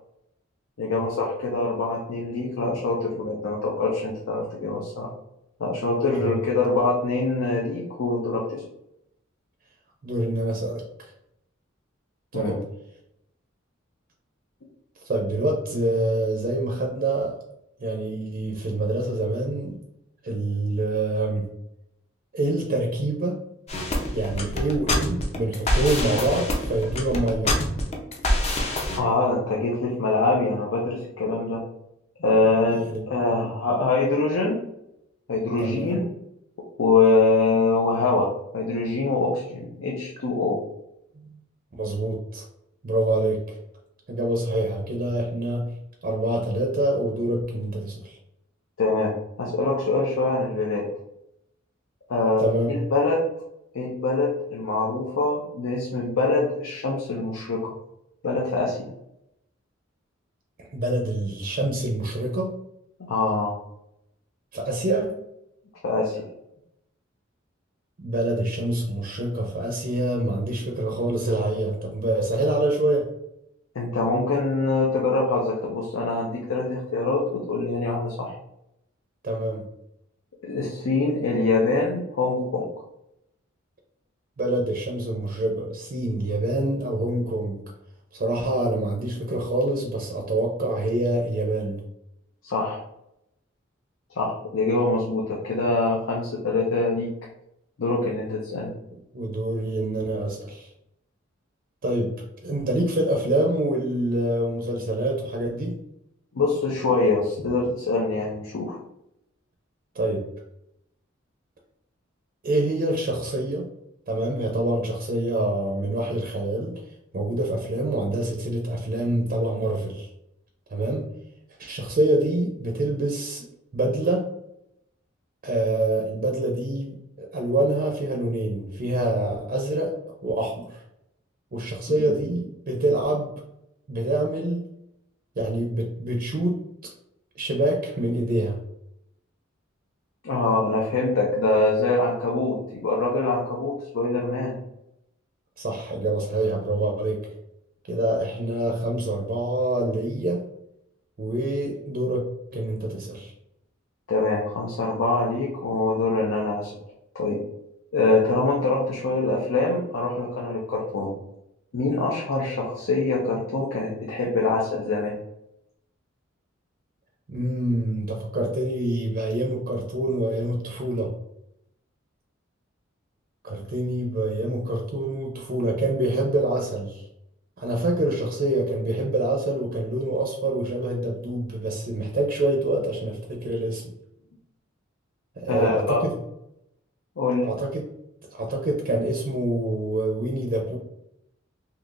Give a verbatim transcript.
إجابة صح كده، أربعة اتنين ليك. لا شاطر بجد، ما توقعتش أنت تعرف تجاوب الصراحة. لا شاطر كده، أربعة اتنين ليك، ودورك تسأل. دور إن أنا أسألك. طيب. مم. طيب دلوقتي آه، زي ما خدنا يعني في المدرسة زمان، ال آه، ايه التركيبة، يعني ايه وايه بنحطهم مع بعض فيدونا مية. اه انت جيت لي في ملعبي، انا بدرس الكلام ده. آه ايه؟ آه ه- هيدروجين، لا. هيدروجين و... وهواء، هيدروجين واكسجين اتش تو او. مظبوط. برافو عليك. إجابة صحيحة. كده احنا أربعة تلاتة، ودورك إن أنت تسأل. تمام، هسألك سؤال شوية عن البلاد. آه ايه تمام. البلد، ايه البلد المعروفة باسم بلد الشمس المشرقة؟ بلد في آسيا. بلد الشمس المشرقة اه في آسيا. في آسيا. بلد الشمس المشرقة في آسيا، ما عنديش فكرة خالص الحقيقة. طب سهل عليا شوية. انت ممكن تجرب حظك. طب بص، انا هديك ثلاث اختيارات وتقول لي يعني واحدة صح. تمام. الصين، اليابان، هونج كونج. بلد الشمس المشرقة، الصين، اليابان أو هونج كونج. بصراحة أنا ما عنديش فكرة خالص، بس أتوقع هي اليابان. صح، صح الإجابة مظبوطة كده. خمسة ثلاثة ليك، دورك إن أنت تسألني. ودوري إن أنا أسأل. طيب أنت ليك في الأفلام والمسلسلات والحاجات دي؟ بص شوية بس تقدر تسألني يعني نشوف. طيب إيه هي الشخصية؟ تمام، هي طبعا شخصية من وحي الخيال، موجودة في أفلام وعندها سلسلة أفلام تبع مارفل. تمام. الشخصية دي بتلبس بدلة. آه البدلة دي ألوانها فيها لونين، فيها أزرق وأحمر. والشخصية دي بتلعب، بتعمل يعني بت بتشوت شباك من إيديها. آه أنا فهمتك، ده زي العنكبوت، يبقى الراجل العنكبوت سبايدر مان. صح، إجابة صحيحة. برافو عليك. كده إحنا خمسة أربعة ليا، ودورك إن أنت تسأل. تمام، خمسة أربعة ليك ودور إن أنا أسأل. طيب، آه طالما أنت رحت شوية للأفلام أروح لك أنا للكرتون. مين أشهر شخصية كرتون كانت بتحب العسل زمان؟ امم أنت فكرتني بأيام الكرتون وأيام الطفولة. فكرتني بأيام الكرتون والطفولة، كان بيحب العسل. انا فاكر الشخصية كان بيحب العسل وكان لونه اصفر وشبه الدبدوب، بس محتاج شوية وقت عشان افتكر الاسم. آه، آه آه، اعتقد قول. اعتقد اعتقد كان اسمه ويني ذا بو.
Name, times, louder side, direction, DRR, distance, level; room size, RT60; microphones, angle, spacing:
voice 1, 0.8-5.1 5.6-8.6 12.3-12.6 29.0-31.6 32.2-34.6 35.3-36.0 36.8-40.6 48.8-49.1 49.4-50.9 52.1-53.3 53.7-57.7 58.2-58.8 63.0-63.5 65.8-66.2 73.7-78.4 80.4-82.7 92.4-92.8 94.2-97.1 97.8-98.7 106.3-108.8 132.0-132.1 140.2-144.6 154.1-156.8 157.1-157.4 157.9-161.1 161.7-165.1 185.5-186.0 187.2-187.5, left 3 dB, 85° left, -1 dB, 0.6 m, -24 dB
voice 2, 6.1-6.4 10.0-11.1 12.3-12.6 15.0-17.4 17.8-19.8 20.2-21.5 22.3-23.4 24.1-27.5 32.9-33.0 33.3-33.5 35.6-36.1 41.2-41.4 41.8-42.4 42.8-43.6 44.1-45.7 46.0-48.2 52.4-52.8 60.6-62.5 64.5-65.2 68.0-73.1 79.2-79.6 84.4-87.6 88.1-91.8 99.1-100.7 101.8-102.1 102.4-105.8 109.9-110.2 112.4-113.7 114.1-116.8 117.1-120.1 120.7-121.1 121.6-123.5 123.7-124.2 125.4-130.0 130.2-130.7 131.5-133.3 133.9-134.6 135.4-136.5 137.4-138.6 145.6-147.2 147.9-150.4 151.2-152.2 152.5-153.3 167.3-171.1 173.4-177.0 177.6-183.8 185.4-186.2 187.4-187.8 188.3-190.8, right 1 dB, 45° right, 1 dB, 0.5 m, -26 dB
sound 1, 23.7-29.0, left 1 dB, 35° left, 0.5 m, -25 dB
3.8 x 2.8 x 2.4 m, 0.80 s
head